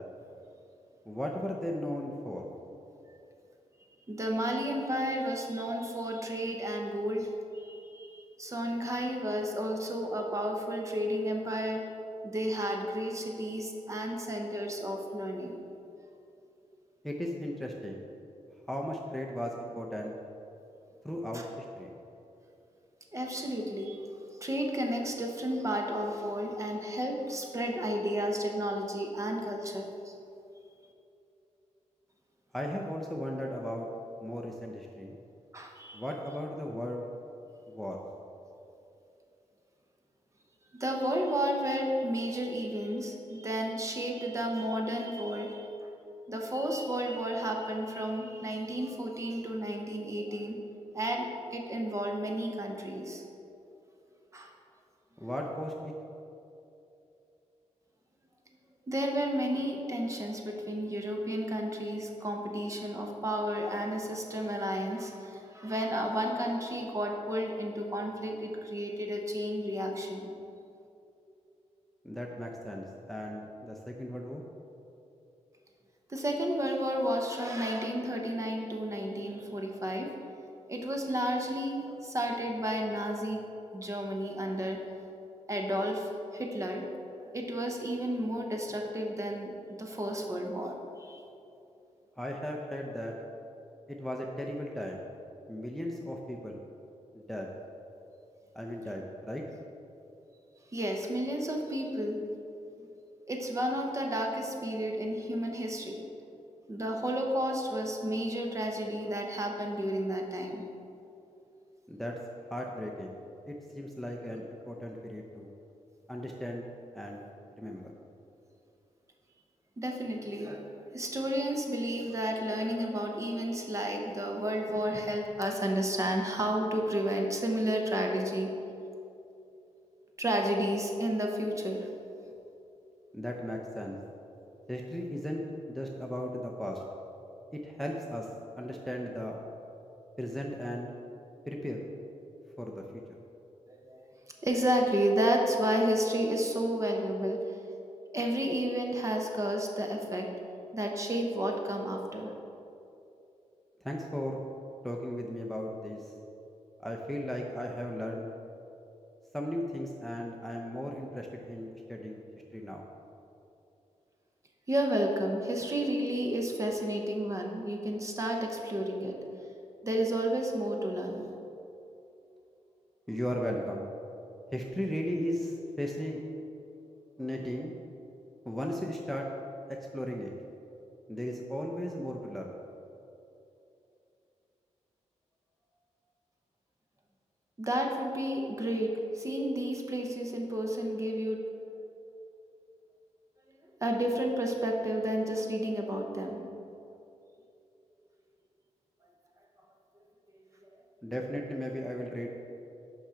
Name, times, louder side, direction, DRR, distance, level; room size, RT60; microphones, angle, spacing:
voice 1, 1.1-2.5 17.0-18.0 18.7-20.1 21.0-21.9 32.5-33.9 34.2-35.2 35.9-37.1 37.7-38.0 55.2-55.9 72.0-74.4 92.2-93.1 93.9-95.0 95.5-96.6 97.1-97.5 98.5-99.4 111.9-112.2 112.5-113.1 113.5-115.5 116.1-116.6 116.9-117.2 117.6-117.9 133.1-134.0 134.7-136.8 137.5-138.3 138.6-139.4 140.2-140.9 141.5-141.8 142.6-143.0 153.8-154.4 154.8-156.1 156.8-158.3 159.3-162.2 162.5-162.8 173.1-173.9 174.5-176.2 177.2-177.7 178.5-179.3 179.7-180.3 181.1-182.5 201.0-202.3, equal, ahead, 0 dB, 0.5 m, -36 dB
voice 2, 4.1-7.3 7.5-11.8 12.2-15.6 21.3-21.4 23.1-24.0 24.3-30.2 35.5-36.0 40.7-45.9 46.3-50.6 50.9-53.2 54.3-54.5 58.9-70.3 76.1-80.1 80.7-83.5 83.7-84.8 85.5-86.8 87.2-91.2 100.7-102.2 102.8-102.9 103.3-106.0 106.7-110.6 119.8-128.5 130.2-131.9 143.7-144.0 144.4-147.6 148.1-150.3 150.7-152.3 164.7-169.1 169.8-171.2 187.6-191.4 193.8-196.4, equal, 25° right, 1 dB, 0.8 m, -32 dB
5.9 x 5.8 x 4.9 m, 2.8 s
wide cardioid pair, 110°, 12 cm